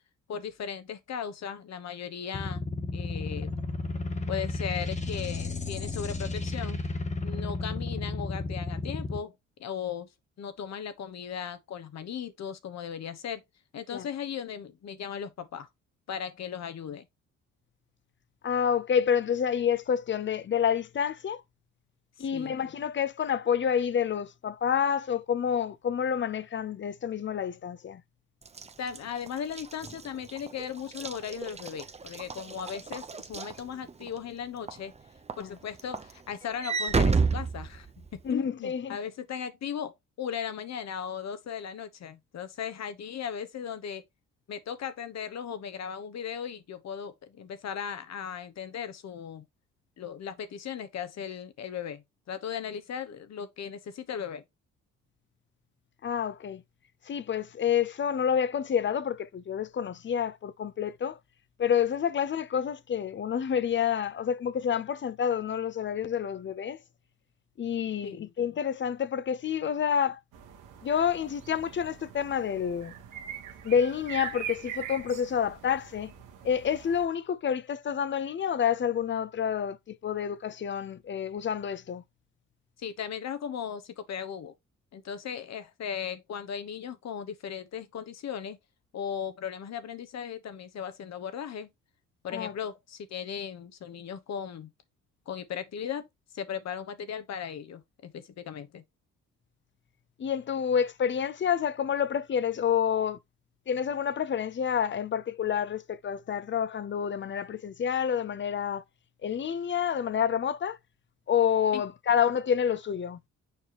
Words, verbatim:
por diferentes causas. La mayoría eh, puede ser que tiene sobreprotección, no caminan o gatean a tiempo o no toman la comida con las manitos como debería ser. Entonces allí donde me llaman los papás para que los ayude. Ah, ok, pero entonces ahí es cuestión de, de la distancia y me Sí. imagino que es con apoyo ahí de los papás o cómo, cómo lo manejan de esto mismo de la distancia. Ta- Además de la distancia, también tiene que ver mucho los horarios de los bebés, porque como a veces son momentos más activos en la noche, por Ya. supuesto, a esa hora no puedo estar en su casa. A Sí. veces están activos una de la mañana o doce de la noche. Entonces allí a veces donde me toca atenderlos o me graban un video y yo puedo empezar a, a entender su, lo- las peticiones que hace el, el bebé. Trato de analizar lo que necesita el bebé. Ah, ok. Sí, pues eso no lo había considerado porque pues yo desconocía por completo, pero es esa clase de cosas que uno debería, o sea, como que se dan por sentados, ¿no? Los horarios de los bebés. Y, y Sí, qué interesante, porque sí, o sea, yo insistía mucho en este tema del, del línea, porque sí fue todo un proceso de adaptarse. Eh, ¿es lo único que ahorita estás dando en línea o das algún otro tipo de educación eh, usando esto? sí, también trabajo como psicopedagogo. Entonces, este, cuando hay niños con diferentes condiciones o problemas de aprendizaje, también se va haciendo abordaje. Por Ah, ok. ejemplo, si tienen, son niños con, con hiperactividad, se prepara un material para ellos específicamente. Y en tu experiencia, o sea, ¿cómo lo prefieres? ¿O tienes alguna preferencia en particular respecto a estar trabajando de manera presencial o de manera en línea o de manera remota? ¿O cada uno tiene lo suyo?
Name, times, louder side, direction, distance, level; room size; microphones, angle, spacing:
voice 1, 0.3-2.6 2.9-3.5 4.3-6.8 7.2-10.1 10.4-13.4 13.7-15.7 16.1-17.0 22.2-22.5 28.8-34.9 35.4-38.0 38.3-44.0 44.5-49.4 50.0-54.4 68.0-68.3 82.8-84.5 84.9-88.6 88.9-91.7 92.2-94.7 95.3-96.1 96.3-98.8 111.7-111.8, left 8 dB, 60° left, 1.2 m, -37 dB
sound 1, 2.3-9.2, left 3 dB, 25° left, 1.1 m, -33 dB
voice 2, 18.4-21.4 22.2-28.0 35.4-35.6 38.2-39.0 56.0-56.6 57.1-61.2 61.6-66.8 67.6-70.2 70.8-72.9 73.6-76.1 76.4-82.0 92.3-92.5 100.2-103.2 103.7-108.8 109.2-110.8 111.3-113.2, left 8 dB, 40° left, 0.6 m, -28 dB
Walk footsteps / Slam, 28.4-34.2 34.7-35.0 35.3-38.3, right 4 dB, 20° right, 0.7 m, -31 dB
sound 2, 70.3-77.1, right 9 dB, 90° right, 1.4 m, -43 dB
6.6 x 4.9 x 3.0 m
cardioid pair, 90°, 30 cm